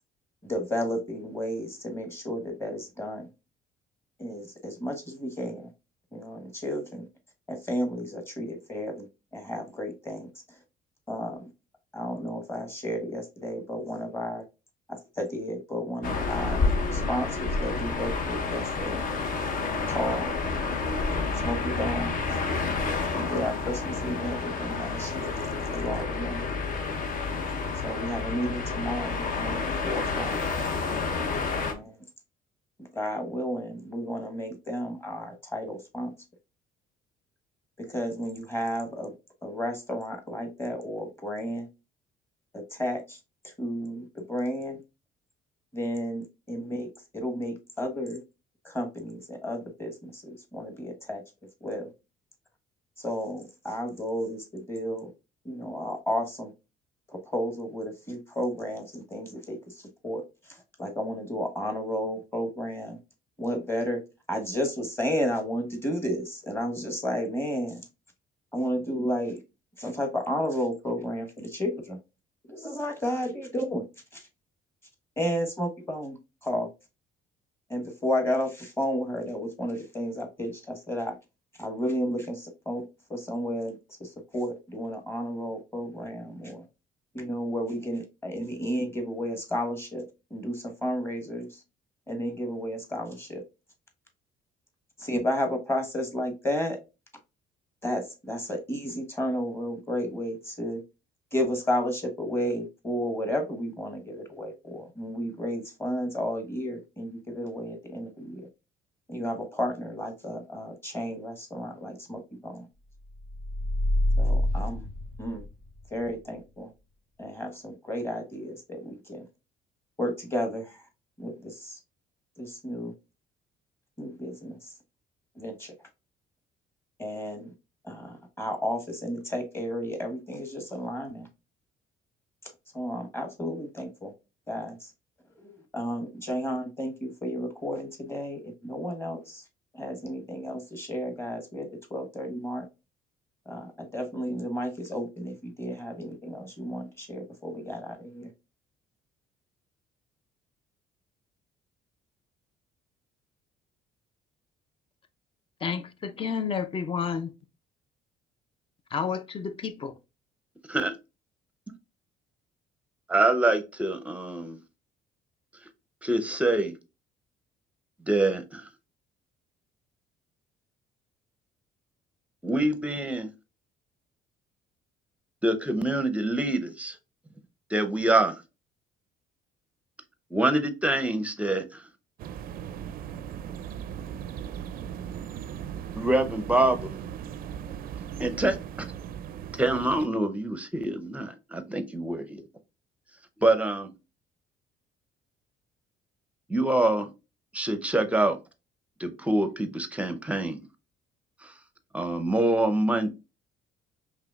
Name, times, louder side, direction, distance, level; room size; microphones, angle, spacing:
voice 1, 0.4-3.3 4.2-5.7 6.1-7.1 7.5-9.1 9.3-10.3 11.1-11.4 11.9-14.4 14.9-19.1 19.9-20.3 21.4-22.2 23.2-26.4 27.8-30.4 31.5-32.0 32.8-36.1 37.8-39.1 39.4-41.7 42.5-43.2 43.4-44.8 45.7-48.2 48.6-51.2 51.6-51.9 53.0-55.1 55.4-56.5 57.1-60.2 60.5-63.0 63.4-64.0 64.3-67.8 68.5-69.4 69.8-72.0 72.4-73.8 74.1-74.3 75.2-76.7 77.7-81.1 81.6-82.8 83.1-86.6 87.1-90.0 90.3-91.6 92.1-93.4 95.0-96.8 97.8-100.8 101.3-108.5 109.1-112.7 114.2-114.8 115.2-115.4 115.9-116.7 117.2-119.2 120.0-120.8 121.2-121.8 122.4-122.9 124.0-124.7 125.4-125.7 127.0-127.5 127.8-131.3 132.7-134.1 134.5-134.9 135.4-139.4 139.7-142.6 143.5-148.3, equal, 15° left, 1.2 m, -32 dB
sound 1, 16.0-31.7, left 4 dB, 55° left, 0.9 m, -29 dB
sound 2, 113.2-115.8, left 1 dB, 75° left, 1.5 m, -27 dB
voice 2, 155.6-157.3 158.9-159.9, left 6 dB, 30° left, 0.5 m, -30 dB
voice 3, 163.1-164.6 166.0-166.8 168.1-168.7 172.4-173.3 175.4-177.0 177.7-178.4 180.3-181.8 185.9-186.9 188.2-188.9 189.6-192.4 193.4-193.9 196.5-197.1 197.5-198.4 199.0-200.6 201.4-201.5 201.9-203.2, right 1 dB, 10° right, 0.6 m, -25 dB
sound 3, 182.2-190.1, right 9 dB, 60° right, 0.4 m, -38 dB
4.8 x 3.2 x 2.4 m
cardioid pair, 110°, 17 cm